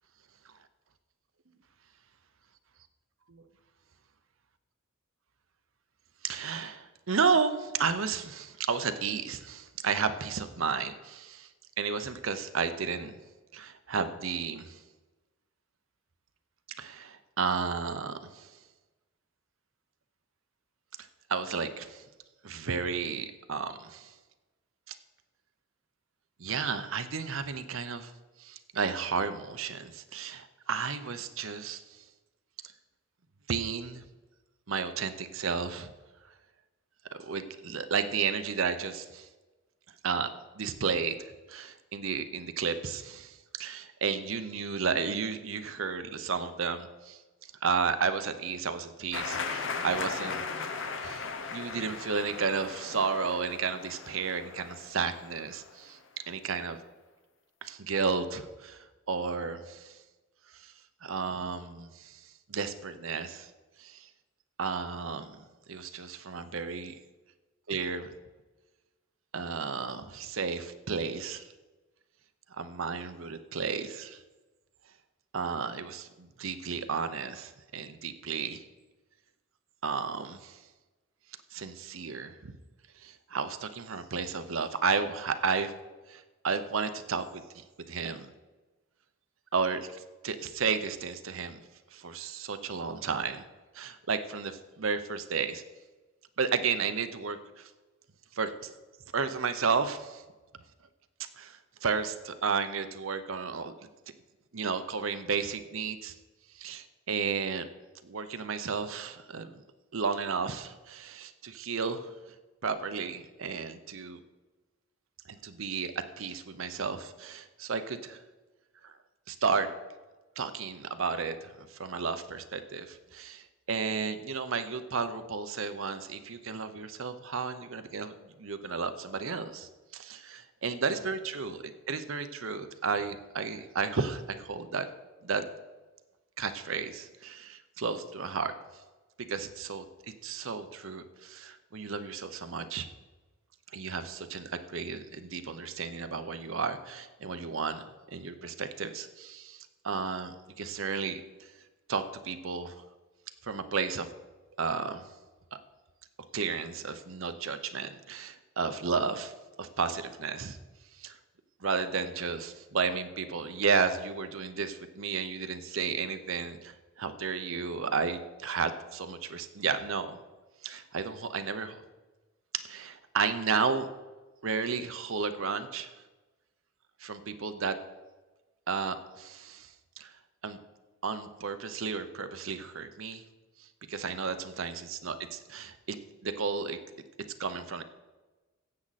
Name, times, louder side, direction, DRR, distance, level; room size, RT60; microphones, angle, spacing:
voice 1, 6.2-11.5 11.8-13.2 13.5-14.8 16.8-18.5 21.3-22.0 22.4-24.1 24.9-25.0 26.4-28.1 28.4-31.8 33.5-34.0 34.7-35.9 37.2-39.3 40.0-47.2 47.6-50.4 51.0-56.0 56.3-56.8 57.6-60.0 60.5-60.7 61.0-62.2 62.5-63.5 63.8-64.1 64.6-65.4 65.7-66.9 67.7-68.1 69.3-71.5 72.6-74.2 75.3-78.6 79.8-80.6 81.5-82.6 83.0-85.7 86.1-88.3 89.5-91.6 91.9-93.4 93.7-95.6 96.4-97.7 98.3-98.7 99.1-100.2 101.4-103.7 104.5-106.1 106.6-107.7 108.0-109.5 109.9-112.1 112.6-114.2 115.3-118.2 118.8-118.9 119.3-119.7 120.4-134.9 135.2-135.4 136.4-138.5 139.3-139.8 140.2-142.9 143.7-147.8 148.1-151.2 151.9-152.8 153.4-154.1 154.6-155.1 156.3-159.3 159.6-160.6 161.0-161.2 161.6-170.2 170.6-171.8 172.5-173.9 174.4-175.9 177.0-177.8 178.7-179.7 180.0-180.1 180.4-180.6 181.0-183.2 183.9-186.0 186.2-186.8 187.4-187.8, right 5 dB, 70° right, 10 dB, 0.7 m, -32 dB
sound 1, 49.1-55.8, left 4 dB, 60° left, 0.9 m, -37 dB
16.0 x 7.6 x 4.1 m, 1.2 s
head